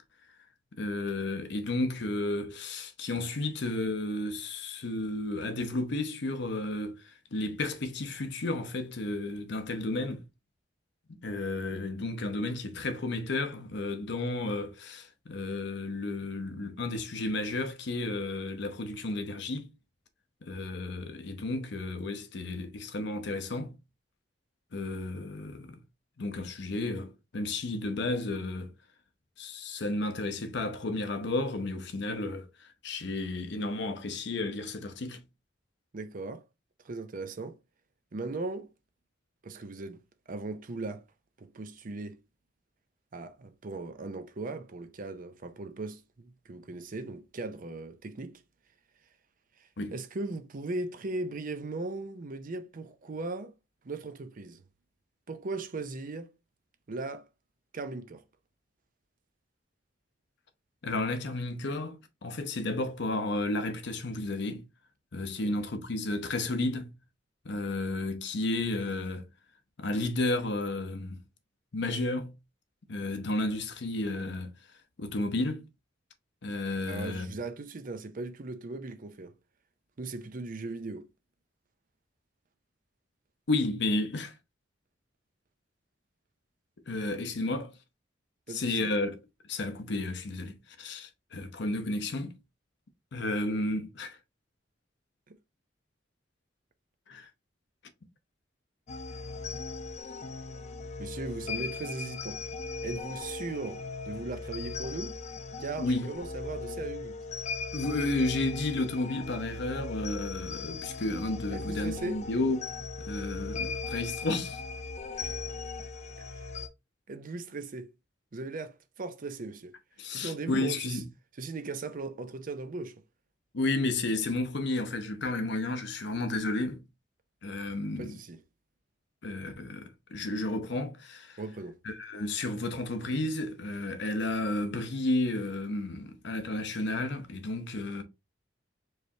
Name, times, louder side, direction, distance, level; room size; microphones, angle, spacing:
voice 1, 0.7-10.2 11.1-19.7 20.4-23.7 24.7-25.8 26.2-28.7 29.4-35.2 49.8-49.9 60.8-64.6 65.1-66.9 67.4-69.3 69.8-71.2 71.7-72.3 72.9-74.5 75.0-75.7 76.4-77.4 83.5-84.4 86.9-87.8 88.5-89.2 89.4-92.4 93.1-94.2 97.1-97.3 105.8-106.1 107.7-112.7 113.0-114.6 120.0-121.0 123.5-126.8 127.4-128.2 129.2-131.4 131.8-138.0, left 2 dB, 65° left, 0.7 m, -32 dB
voice 2, 35.9-36.4 36.8-37.6 38.1-38.7 39.4-40.0 40.3-41.0 41.4-42.2 43.1-48.4 49.9-53.5 53.8-54.6 55.3-56.3 56.9-57.2 57.7-58.2 65.4-65.5 76.9-79.3 80.0-81.1 88.5-88.9 95.3-95.4 101.0-102.4 102.8-105.2 105.6-107.2 111.5-112.2 115.2-115.4 116.2-116.5 117.1-117.9 118.3-119.8 120.1-121.0 121.4-123.0 128.0-128.4 131.4-131.8, right 3 dB, 45° right, 0.6 m, -38 dB
sound 1, 98.9-116.7, left 4 dB, 40° left, 0.5 m, -38 dB
4.7 x 3.2 x 2.7 m
head